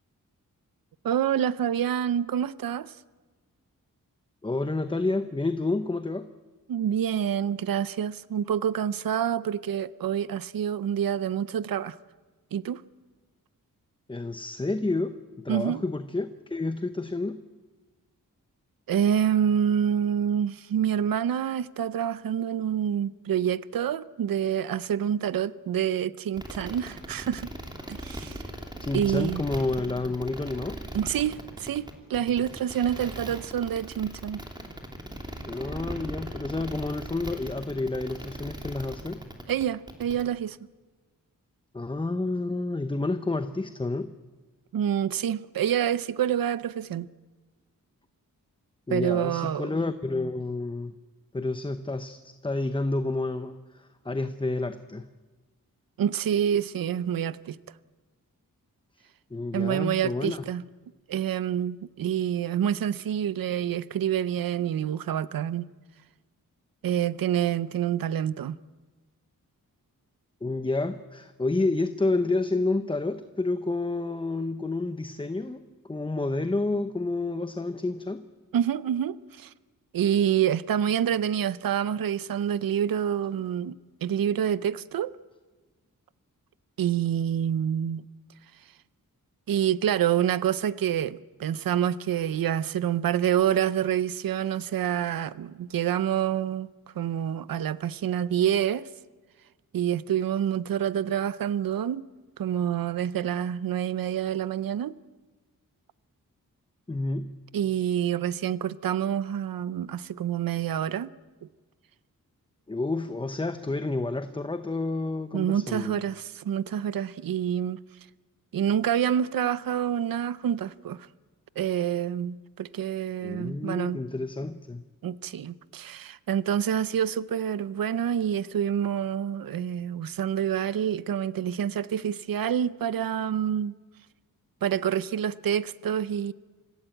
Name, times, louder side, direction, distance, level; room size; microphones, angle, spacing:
voice 1, 1.0-3.0 6.7-12.0 12.5-12.8 15.5-15.8 18.9-27.5 27.9-28.4 28.9-29.4 30.9-34.4 39.5-40.6 44.7-47.1 48.9-49.7 56.0-57.6 59.5-60.6 61.1-65.6 66.8-68.6 78.5-79.5 79.9-85.1 86.8-88.0 89.5-96.7 97.0-98.9 99.7-102.0 102.4-104.9 107.5-111.1 115.3-117.8 118.5-121.1 121.6-124.0 125.0-133.8 134.6-136.3, right 9 dB, 80° right, 0.7 m, -27 dB
voice 2, 4.4-6.3 14.1-17.4 28.8-30.8 35.4-39.3 41.7-44.2 48.9-50.9 51.3-55.1 59.3-60.4 70.4-78.3 106.9-107.4 112.7-116.0 123.2-124.8, left 2 dB, 15° left, 0.8 m, -29 dB
sound 1, 26.3-40.2, right 1 dB, 15° right, 3.0 m, -39 dB
26.0 x 16.5 x 9.0 m
wide cardioid pair, 105°, 34 cm